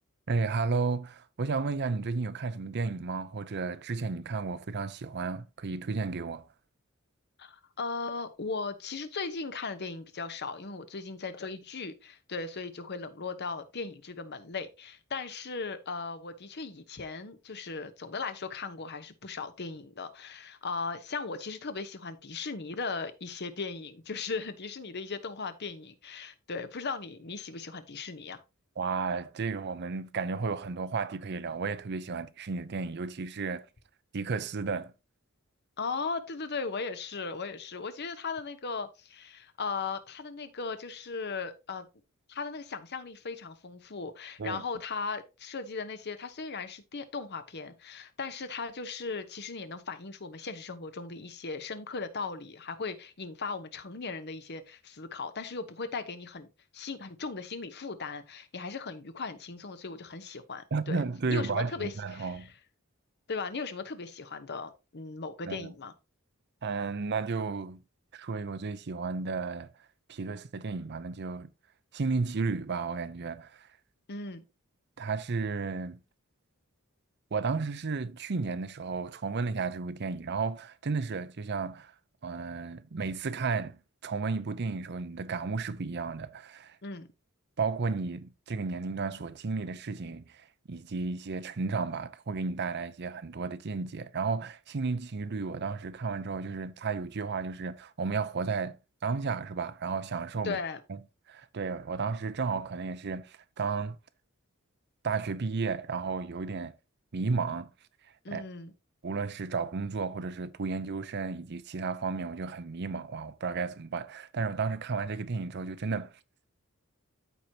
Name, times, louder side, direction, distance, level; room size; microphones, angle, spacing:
voice 1, 0.3-6.5 28.8-33.7 34.1-34.9 44.4-44.6 60.7-62.5 65.5-65.7 66.6-67.8 68.1-69.7 70.1-71.5 71.9-73.7 75.0-76.0 77.3-81.9 82.2-86.8 87.6-100.6 100.9-101.0 101.3-104.0 105.0-106.7 107.1-107.7 108.3-108.4 109.0-116.1, right 4 dB, 55° right, 0.6 m, -33 dB
voice 2, 7.4-28.4 35.8-41.9 42.3-56.5 56.7-62.5 63.3-65.9 74.1-74.4 86.8-87.1 100.4-100.8 108.2-108.7, left 4 dB, 50° left, 0.9 m, -37 dB
13.5 x 4.6 x 2.8 m
head